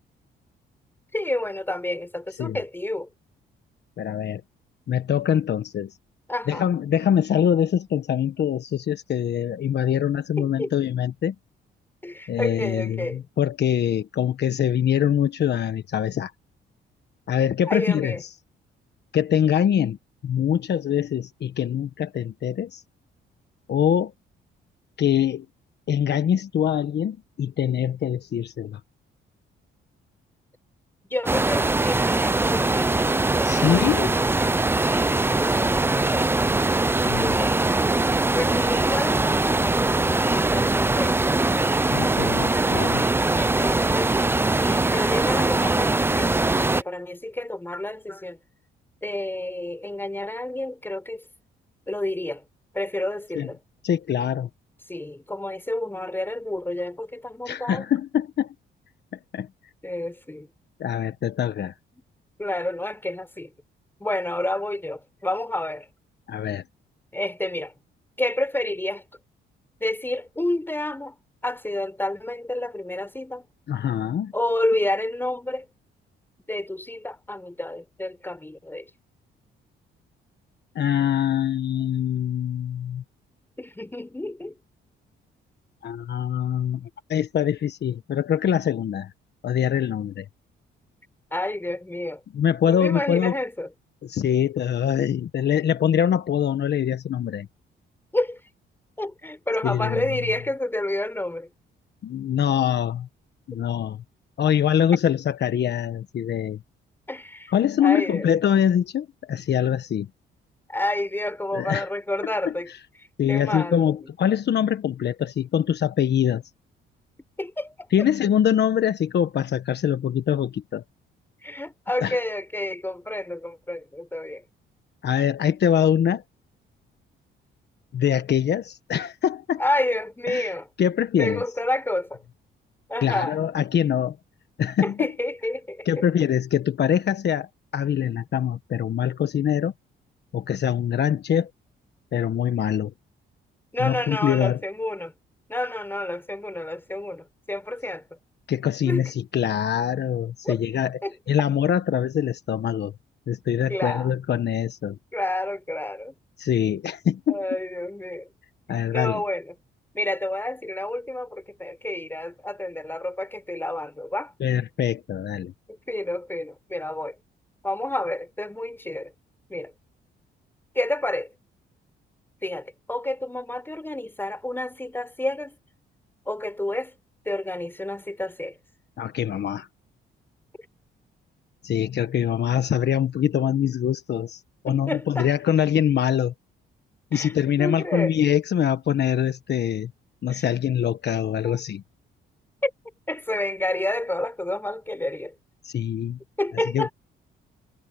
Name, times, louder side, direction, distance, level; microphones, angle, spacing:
voice 1, 1.1-3.1 6.3-6.6 10.4-10.7 12.0-13.2 17.7-18.2 31.1-33.0 33.4-33.9 34.8-35.1 35.4-36.3 37.0-37.6 38.3-41.8 43.3-44.2 44.6-48.4 49.0-51.2 51.9-52.4 52.7-53.6 54.9-57.9 59.8-60.5 62.4-63.5 64.0-65.9 67.1-67.7 68.2-69.0 69.8-71.2 71.4-73.5 74.3-75.7 76.5-78.9 83.6-84.5 91.3-92.2 92.7-93.7 98.1-98.4 99.0-101.5 107.1-107.5 107.8-108.3 110.7-112.7 113.3-113.9 117.4-118.1 121.4-124.4 129.6-130.7 131.2-132.2 132.9-133.4 134.8-136.1 143.7-145.1 145.5-148.0 148.8-149.0 150.4-150.6 151.0-151.1 153.7-154.1 155.1-156.1 157.3-158.3 158.9-159.5 159.9-164.3 165.7-167.2 167.6-169.1 169.5-169.7 170.7-171.3 172.4-175.6 176.3-176.9 177.3-178.5 184.7-185.3 187.1-187.3 187.6-188.1 190.3-190.5 191.4-191.5 192.6-192.7 193.1-195.3 196.4-196.9, left 1 dB, 10° left, 6.0 m, -29 dB
voice 2, 4.0-4.4 4.9-5.9 6.5-11.3 12.3-16.3 17.3-18.2 19.1-20.0 20.2-22.8 23.7-24.1 25.0-25.5 25.9-28.8 33.4-34.1 37.0-37.4 41.8-43.0 53.3-53.5 53.8-54.5 57.5-58.5 59.3-59.5 60.8-61.7 66.3-66.6 73.7-74.3 80.7-83.0 85.8-89.1 89.4-90.3 92.3-93.4 94.0-97.5 99.6-100.0 102.0-103.1 103.5-104.0 104.4-106.6 107.5-110.1 111.5-111.9 113.2-116.4 117.9-120.8 122.0-122.1 125.0-126.2 127.9-129.6 130.3-130.5 130.8-131.4 133.0-134.2 134.6-135.1 135.8-139.7 140.3-141.5 142.1-142.9 143.8-144.6 148.5-151.0 151.3-152.9 153.3-155.0 156.4-157.4 158.7-159.2 164.4-165.5 179.0-179.7 181.6-186.3 187.1-189.9 190.2-191.8 195.6-196.2 196.7-196.9, left 9 dB, 60° left, 1.3 m, -24 dB
sound 1, 31.3-46.8, right 2 dB, 10° right, 0.6 m, -22 dB
cardioid pair, 90°, 20 cm